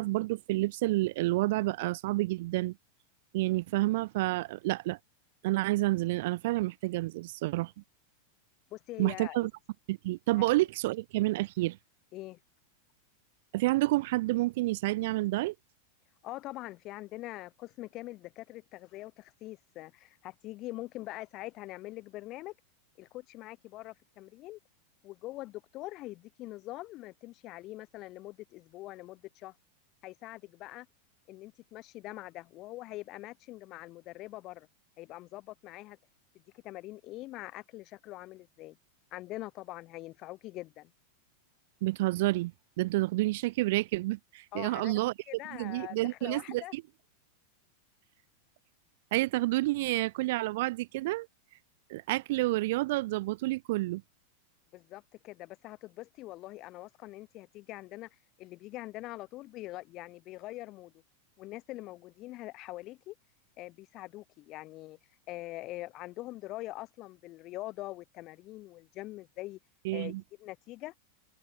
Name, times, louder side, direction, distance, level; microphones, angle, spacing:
voice 1, 0.0-2.8 3.3-5.0 5.4-7.7 9.0-9.5 9.9-11.8 13.5-15.5 41.8-45.1 45.6-46.8 49.1-51.3 51.9-54.0 69.8-70.2, right 19 dB, 50° right, 0.7 m, -29 dB
voice 2, 8.7-9.5 10.4-10.5 12.1-12.4 16.2-22.5 23.0-24.6 25.0-29.6 30.0-30.9 31.3-34.7 35.0-36.0 36.5-38.8 39.1-40.9 44.5-45.0 45.3-46.7 54.7-58.1 58.4-60.9 61.4-63.2 63.6-65.0 65.3-69.6 69.9-70.1 70.4-70.9, left 18 dB, 35° left, 2.7 m, -43 dB
figure-of-eight pair, 90°, 0 cm